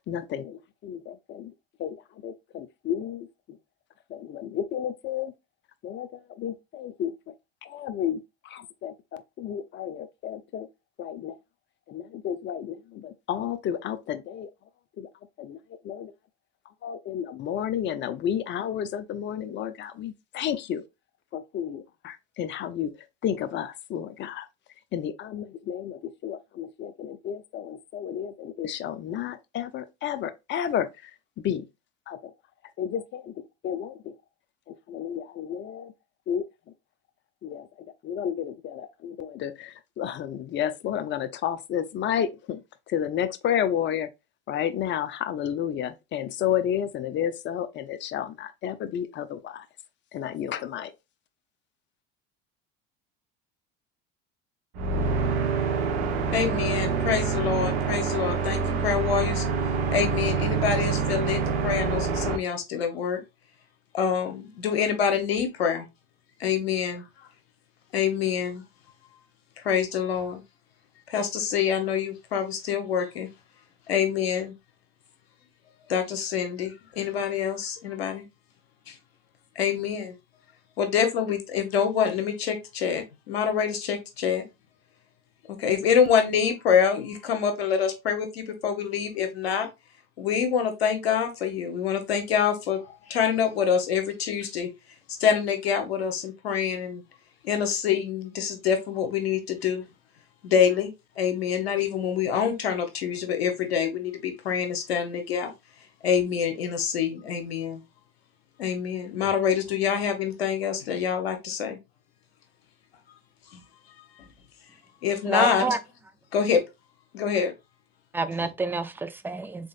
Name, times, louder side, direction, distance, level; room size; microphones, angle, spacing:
voice 1, 0.1-1.5 1.8-3.6 4.1-5.3 5.8-7.1 7.6-10.7 11.0-11.4 11.9-14.5 15.0-15.1 15.4-15.6 15.8-16.1 16.8-20.8 21.3-23.0 23.2-24.5 24.9-31.1 31.4-31.7 32.1-32.3 32.8-33.3 33.6-34.1 34.7-35.9 36.3-36.4 37.4-37.7 38.0-42.6 42.9-44.1 44.5-49.7 50.1-50.9, left 9 dB, 40° left, 0.6 m, -31 dB
sound 1, 54.7-62.4, right 5 dB, 65° right, 1.0 m, -26 dB
voice 2, 56.3-59.4 59.9-63.2 63.9-65.9 66.4-67.0 67.9-68.6 69.6-70.4 71.1-73.3 73.9-74.5 75.9-78.3 78.9-79.0 79.6-80.1 80.8-84.4 85.5-89.7 90.2-92.8 93.1-94.7 95.2-97.0 97.4-99.8 100.4-100.9 101.2-105.5 106.0-107.8 108.6-111.8 113.5-113.6 115.0-115.7 116.3-116.6 117.1-117.5 118.4-118.5, left 7 dB, 90° left, 1.0 m, -26 dB
voice 3, 115.2-115.8 118.1-119.7, right 3 dB, 5° right, 0.4 m, -29 dB
3.7 x 3.6 x 2.4 m
hypercardioid pair, 80°, 30 cm